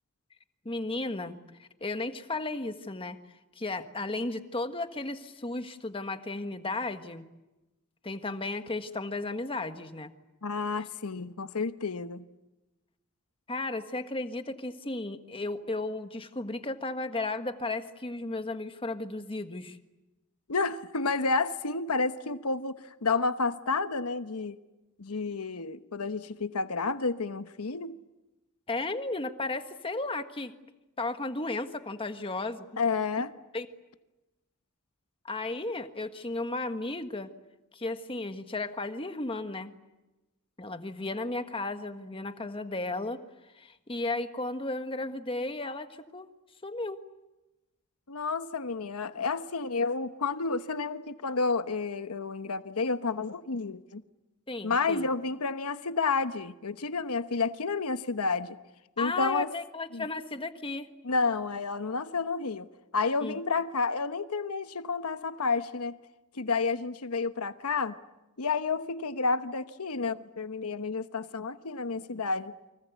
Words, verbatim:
Menina, eu nem te falei isso, né? Que a- além de todo aquele susto da maternidade, tem também a questão das amizades, né? Ah, sim, com certeza. Cara, você acredita que sim, eu, eu descobri que eu tava grávida, parece que os meus amigos foram abduzidos. Mas é assim, parece que o povo dá uma afastada, né, de, de quando a gente fica grávida e tem um filho. É, menina, parece, sei lá, que tava com a doença contagiosa. É. Aí eu tinha uma amiga que, assim, a gente era quase irmã, né? Ela vivia na minha casa, eu vivia na casa dela. E aí, quando eu engravidei, ela, tipo, sumiu. Nossa, menina, é assim, eu quando, você lembra que quando eu, eh, eu engravidei, eu estava no Rio, né? Sim, Mas eu sim. vim para minha cidade. Eu tive a minha filha aqui na minha cidade. Ah, Então, eu achei que ela tinha assim, nascido aqui. não, aí ela não nasceu no Rio. Aí eu vim Hum. pra cá, eu nem terminei de te contar essa parte, né? Que daí a gente veio pra cá e aí eu fiquei grávida aqui, né? Eu terminei a minha gestação aqui na minha cidade.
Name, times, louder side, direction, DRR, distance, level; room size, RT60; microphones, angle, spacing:
voice 1, 0.6-3.2 3.6-7.2 8.0-10.1 13.5-19.8 28.7-30.5 31.0-32.7 33.5-33.7 35.2-37.3 37.7-39.7 40.6-43.2 43.5-46.3 46.6-47.0 54.5-55.1 59.0-60.9 63.2-63.4, left 2 dB, 25° left, 8 dB, 1.5 m, -34 dB
voice 2, 10.4-12.2 20.5-24.6 25.0-28.0 32.8-33.3 48.1-54.0 54.6-58.6 59.0-59.5 59.9-60.1 61.0-62.7 62.9-66.0 66.3-68.0 68.4-72.5, left 4 dB, 80° left, 11 dB, 1.0 m, -30 dB
30.0 x 24.5 x 8.2 m, 1.0 s
head